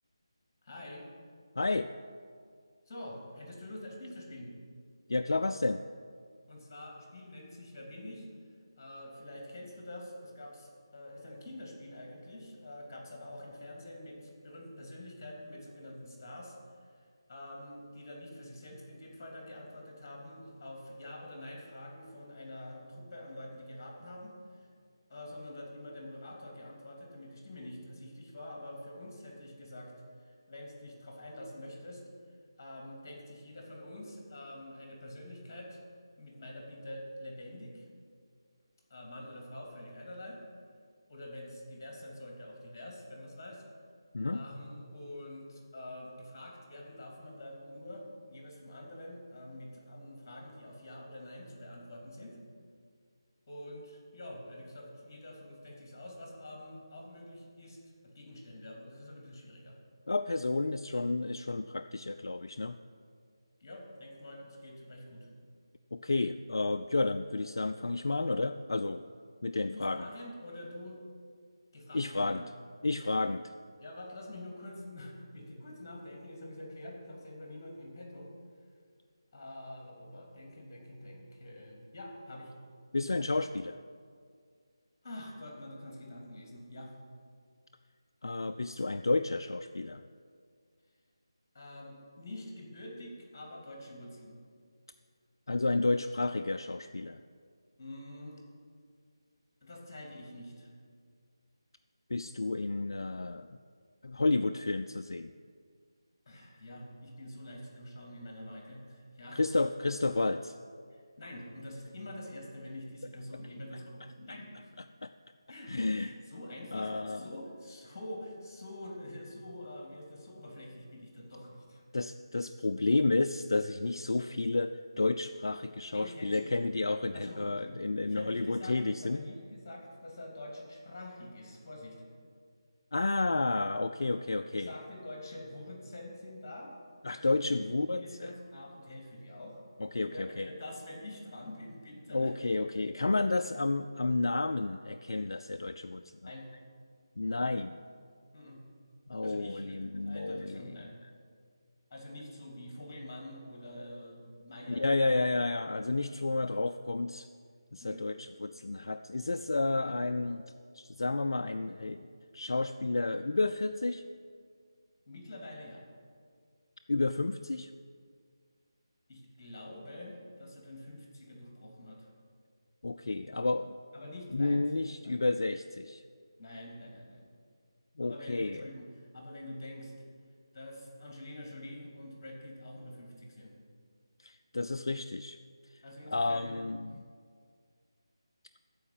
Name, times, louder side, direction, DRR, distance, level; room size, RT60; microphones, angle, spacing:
voice 1, 0.6-1.1 2.9-4.5 6.5-8.3 8.8-16.9 17.3-24.7 25.1-32.0 32.6-35.8 36.2-37.9 38.9-40.4 41.1-43.6 44.3-52.4 53.5-59.8 63.6-65.3 69.7-71.0 71.7-72.4 73.8-78.3 79.3-82.5 85.0-86.9 91.5-94.4 97.8-98.4 99.6-100.7 106.3-109.4 110.9-114.7 115.5-121.8 125.9-126.6 127.1-127.8 128.0-132.0 134.5-136.7 137.2-137.7 137.9-139.6 140.1-142.3 146.3-146.5 148.3-148.6 149.2-150.9 151.9-155.2 157.8-158.0 159.7-160.1 165.1-165.8 169.1-172.1 173.9-175.2 176.4-177.3 178.0-179.9 180.5-183.5 185.8-186.6, left 1 dB, 25° left, 0 dB, 2.8 m, -46 dB
voice 2, 1.6-1.9 5.1-5.8 44.1-44.4 60.1-62.8 65.9-69.1 69.4-70.1 71.9-72.4 72.8-73.5 82.9-83.8 88.2-90.0 95.5-97.2 102.1-103.5 104.0-105.3 109.3-110.6 115.0-115.1 115.7-116.2 116.7-117.2 121.9-129.2 132.9-134.7 137.0-138.3 139.8-140.5 142.1-146.3 147.2-147.8 149.1-150.7 154.8-157.3 157.7-160.4 160.7-162.1 162.3-164.0 166.9-167.7 172.8-173.7 174.3-176.0 178.0-178.7 184.2-185.4 185.7-187.1, left 3 dB, 55° left, 8 dB, 0.4 m, -31 dB
13.5 x 5.0 x 8.7 m, 2.1 s
figure-of-eight pair, 155°, 3 cm